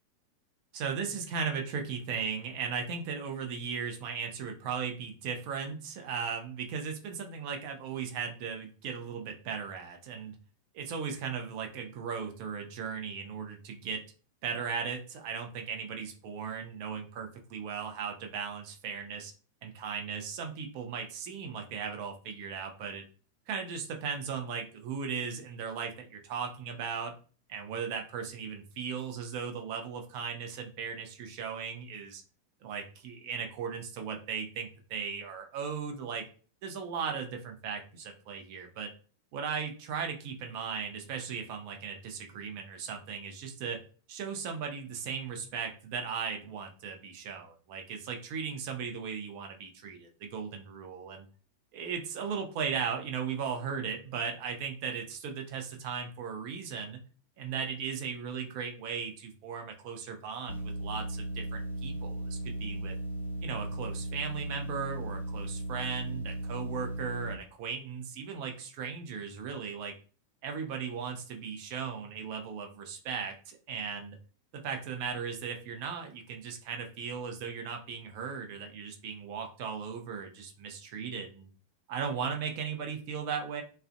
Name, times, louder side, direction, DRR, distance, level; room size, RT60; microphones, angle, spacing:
voice 1, 0.7-10.4 10.7-14.0 14.4-19.3 19.6-23.1 23.5-27.1 27.5-32.2 32.6-36.2 36.6-38.9 39.3-43.8 44.1-51.3 51.7-57.0 57.4-63.0 63.4-69.9 70.4-74.2 74.5-81.5 81.9-83.6, right 6 dB, 45° right, 3 dB, 0.5 m, -37 dB
sound 1, 60.5-67.3, right 1 dB, 85° left, 0.4 m, -36 dB
2.4 x 2.0 x 2.5 m, 0.39 s
figure-of-eight pair, 90°, 0 cm